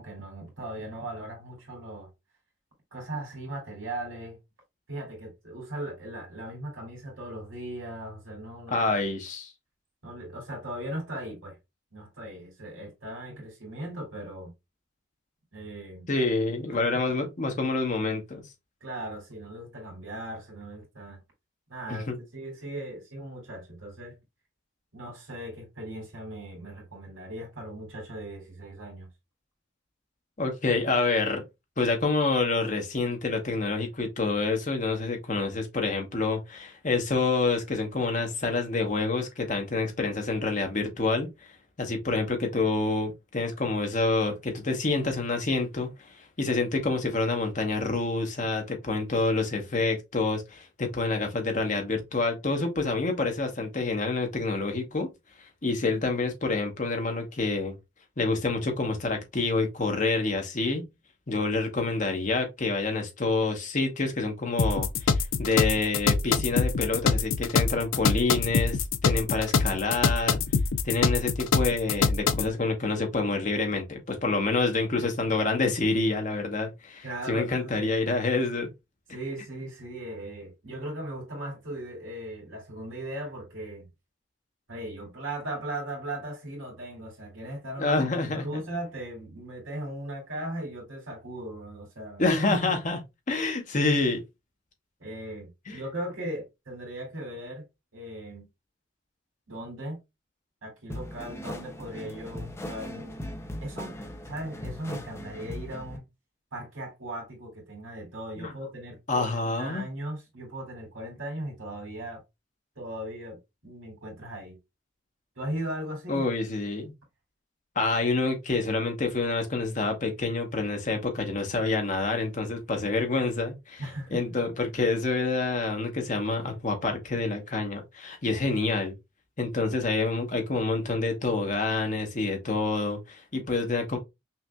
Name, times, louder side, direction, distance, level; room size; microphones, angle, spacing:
voice 1, 0.0-2.1 2.9-4.4 4.9-8.9 10.0-11.6 11.9-14.5 15.5-16.1 16.7-17.1 18.8-21.2 21.7-22.1 22.3-24.1 24.9-29.1 77.0-77.9 79.1-83.9 84.7-88.0 88.3-92.2 92.6-92.7 95.0-97.6 97.9-98.5 99.5-100.0 100.6-103.2 103.6-104.0 104.2-106.0 106.5-109.3 109.6-112.2 112.8-113.4 113.6-114.6 115.4-116.2 123.8-124.4, right 1 dB, 80° right, 2.2 m, -38 dB
voice 2, 8.7-9.5 16.1-18.4 21.9-22.2 30.4-31.4 31.8-41.3 41.8-45.9 46.2-55.1 55.6-57.8 58.2-60.8 61.3-68.8 69.0-70.4 70.8-78.7 87.8-88.6 92.2-93.0 93.3-94.2 95.7-95.8 108.4-108.5 109.1-109.8 116.1-116.9 117.8-128.9 129.4-134.0, left 3 dB, 40° left, 1.0 m, -27 dB
sound 1, 64.6-72.5, left 5 dB, 80° left, 0.4 m, -24 dB
sound 2, 100.9-106.0, left 1 dB, 15° left, 0.6 m, -39 dB
5.7 x 2.6 x 2.2 m
head